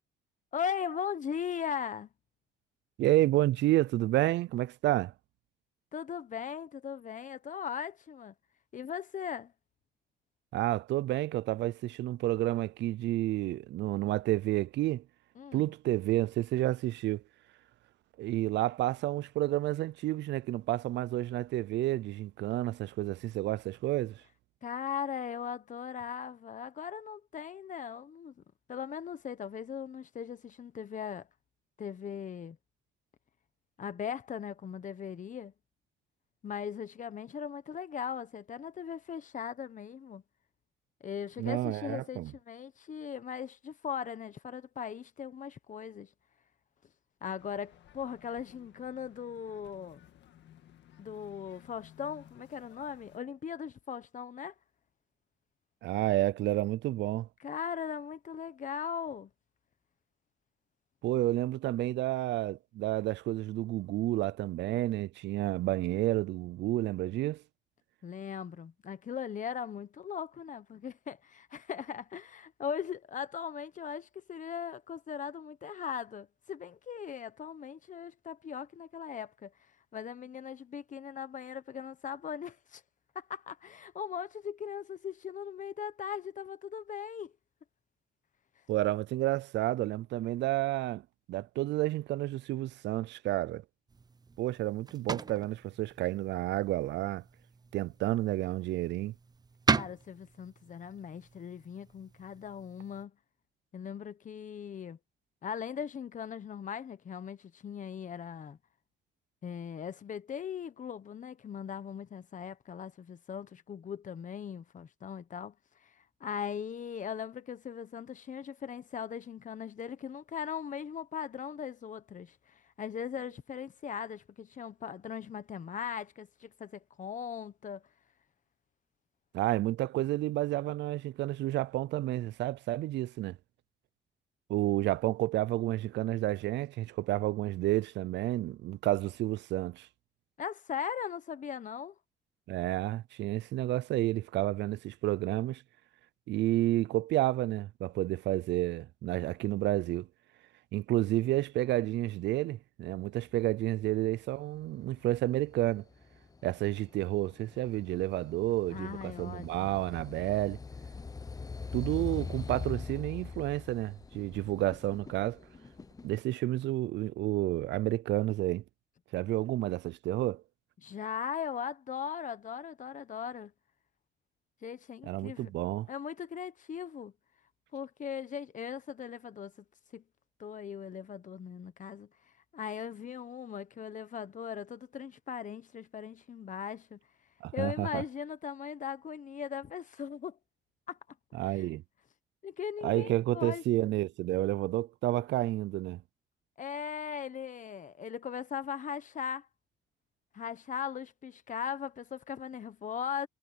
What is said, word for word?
Oi, bom dia! E aí, bom dia, tudo bem? Como é que está? Tudo bem, tudo bem, eu tô ótima. E você? Ah, eu tô bem, que eu tava assistindo um programa aqui de, no- numa T V aqui, Hum, Pluto T V, não sei se você já assistiu. E lá passam uns programas antigos, né, que não passam mais hoje na T V, de gincana, essas coisas assim. Você gosta dessas coisas? cara, eu adorava. Agora não tem, né? Eu não- pelo menos não sei, talvez eu não esteja assistindo T V, a- T V aberta, né, como deveria. Mas antigamente era muito legal, assim, até na T V fechada mesmo. Eu cheguei a Não, assistir é, pô. recentemente, mas de fora, né? De fora do país tem algumas coisas. Agora, porra, aquela gincana do do Faustão, como é que era o nome? Olimpíadas do Faustão, né? Ah, é, aquilo era muito bom. Cara, era muito legal. Pô, eu lembro também da, da- das coisas do Gugu lá também, né? Tinha banheiro do Gugu, lembra disso? Lembro. Aquilo ali era muito louco, né? Porque hoje, atualmente eu acho que seria considerado muito errado. Se bem que atualmente eu acho que tá pior que naquela época. Mas a menina de biquíni na banheira pegando sabonete. Um monte de criança assistindo no meio da tarde, tava tudo bem. Pô, era muito engraçado. Eu lembro também da, da todas as gincanas do Silvio Santos, cara. Poxa, era muito bom ficar vendo as pessoas caindo na água lá, tentando, né, ganhar um dinheirinho. Cara, o Silvio Santos era mestre, ele vinha com cada uma. Eu lembro que, além das gincanas normais, né, que realmente tinha aí, era é, S B T e Globo, né, que mandavam muito nessa época lá, Silvio Santos, Gugu também, o Faustão e tal. Aí eu lembro que o Silvio Santos tinha o diferencial das gincanas dele, que nunca eram o mesmo padrão das outras. Às vezes eram diferenciadas, porque tinham padrões de matemática, você tinha que fazer conta. Ah, e muita coisa ele baseava nas gincanas do Japão também, você sabe? Sabe disso, né? O Japão copiava algumas gincanas da gente, a gente copiava algumas deles também, no caso do Silvio Santos. É sério, eu não sabia não. É, tinha esse negócio aí, ele ficava vendo esses programas e copiava, né, pra poder fazer na- aqui no Brasil. Inclusive as pegadinhas dele, né? Muitas pegadinhas dele aí são influência americana. Essas de terror, não sei se você já viu, de elevador, de Ai, Invocação do ótimo. Mal, Annabelle. Tudo com patrocínio e influência, né? De divulgação, no caso, desses filmes o, o- americanos aí. Já viu alguma dessas de terror? Já, eu adoro, adoro, adoro, adoro. Gente, é Era muito incrível. bom. É muito criativo. Porque, gente, essa do elevador, você citou aí o elevador, né, no caso. Aí eu vi uma que o elevador era todo transparente, transparente embaixo. Eu imagino o tamanho da agonia da pessoa. Aí, Porque aí o que ninguém acontecia gosta. nesse, né? O elevador tava caindo, né? É, ele, ele começava a rachar. Rachar, a luz piscava, a pessoa ficava nervosa.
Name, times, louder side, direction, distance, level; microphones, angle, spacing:
voice 1, 0.5-2.1 5.9-8.3 8.7-9.5 15.4-15.7 24.6-28.3 28.7-31.3 31.8-32.6 33.8-35.5 36.4-40.2 41.0-46.1 47.2-50.0 51.0-54.5 57.4-59.3 68.0-79.5 79.9-82.8 83.1-87.3 99.7-103.1 103.7-105.0 105.4-108.6 109.4-115.5 115.8-115.9 116.2-127.8 140.4-141.9 158.7-159.7 170.8-173.5 174.6-175.5 175.9-177.1 177.7-179.5 179.9-180.0 180.4-182.1 182.5-187.0 187.5-190.4 190.9-191.0 191.5-191.6 192.4-193.9 196.6-199.5 200.3-203.3, left 8 dB, 45° left, 1.2 m, -39 dB
voice 2, 3.0-5.1 10.5-15.0 15.5-17.2 18.2-24.2 41.4-42.3 55.8-57.3 61.0-67.4 88.7-91.0 91.3-93.6 94.4-97.2 97.7-99.1 129.3-133.4 134.5-139.9 142.5-145.6 146.3-150.1 150.7-155.8 156.4-160.6 161.7-165.4 166.0-168.6 169.1-170.4 175.1-175.9 187.4-188.0 191.3-191.8 192.8-196.0, right 15 dB, 75° right, 0.5 m, -30 dB
sound 1, 47.4-53.2, left 12 dB, 75° left, 1.7 m, -58 dB
sound 2, 93.9-103.0, right 4 dB, 20° right, 0.7 m, -38 dB
sound 3, 154.8-166.2, left 4 dB, 20° left, 0.8 m, -43 dB
cardioid pair, 110°, 19 cm